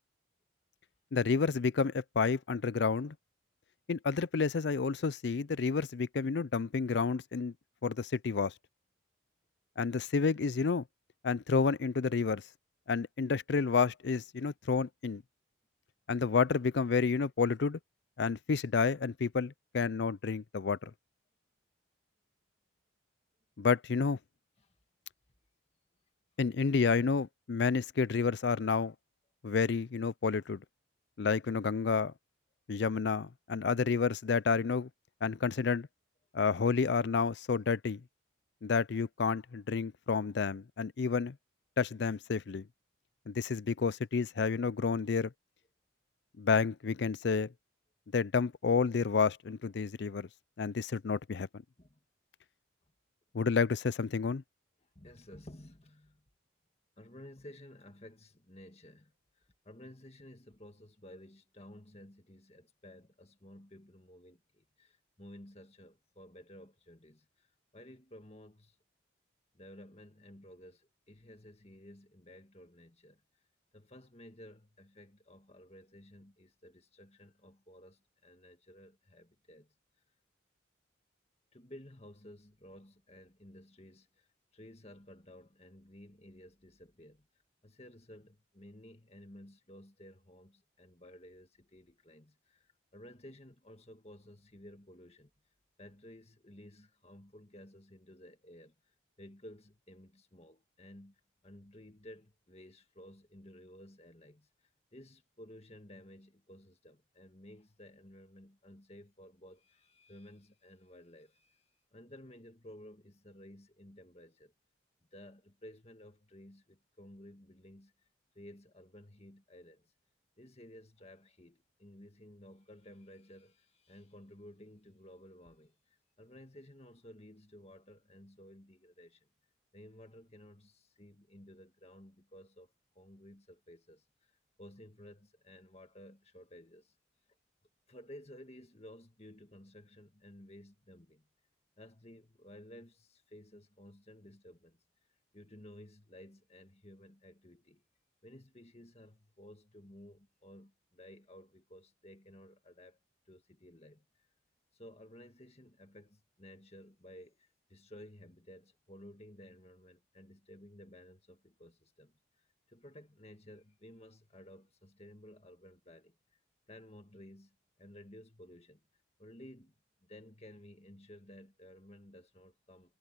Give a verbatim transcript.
The rivers become a pipe underground. In other places, I also see the rivers become, you know, dumping grounds in for the city waste, and the sewage is, you know, and thrown into the rivers, and industrial waste is, you know, thrown in, and the water become very, you know, polluted, and fish die, and people cannot drink the water. But you know, in India, you know, many state rivers are now very, you know, polluted, like, you know, Ganga, Yamuna, and other rivers that are, you know, and considered uh, holy are now so dirty that you can't drink from them and even touch them safely. This is because cities have, you know, grown their bank, we can say. They dump all their waste into these rivers, and this should not be happen. Would you like to say something on? Yes, yes. Urbanization affects nature. Urbanization is the process by which towns and cities expand as more people move in, move in search of- for better opportunities. While it promotes development and progress, it has a serious impact on nature. The first major effect of urbanization is the destruction of forest and natural habitats. To build houses, roads, and industries, trees are cut down and green areas disappear. As a result, many animals lose their homes and biodiversity declines. Urbanization also causes severe pollution. Factories release harmful gases into the air, vehicles emit smoke, and untreated waste flows into rivers and lakes. This pollution damages ecosystem and makes the environment unsafe for both humans and wildlife. Another major problem is the rise in temperature. The replacement of trees with concrete buildings creates urban heat islands. These areas trap heat, increasing local temperature and contributing to global warming. Urbanization also leads to water and soil degradation. Rainwater cannot seep into the ground because of concrete surfaces, causing floods and water shortages. Fertile soil is lost due to construction and waste dumping. Lastly, wildlife faces constant disturbance due to noise, lights, and human activity. Many species are forced to move or die out because they cannot adapt to city life. So, urbanization affects nature by destroying habitats, polluting the environment, and disturbing the balance of ecosystems. To protect nature, we must adopt sustainable urban planning, plant more trees, and reduce pollution. Only then can we ensure that development does not come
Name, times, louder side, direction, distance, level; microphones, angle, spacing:
voice 1, 1.1-3.1 3.9-7.5 7.8-8.5 9.8-10.8 11.2-12.4 12.9-15.2 16.1-17.8 18.2-20.9 23.6-24.2 26.4-28.9 29.4-30.6 31.2-32.1 32.7-34.9 35.2-35.9 36.3-38.0 38.6-41.3 41.8-42.7 43.3-45.3 46.4-47.5 48.1-50.3 50.6-51.6 53.3-54.4, left 5 dB, 60° left, 0.4 m, -30 dB
voice 2, 54.8-56.2 57.0-68.8 69.5-73.4 73.7-79.7 81.5-87.3 87.6-95.3 95.8-114.5 115.1-117.9 118.4-119.9 120.4-129.3 129.7-136.9 137.9-141.3 141.8-144.8 145.3-147.8 148.2-153.0 153.3-154.3 154.7-166.4 166.7-168.8 169.2-169.7 170.0-173.0, left 1 dB, 30° left, 1.8 m, -55 dB
head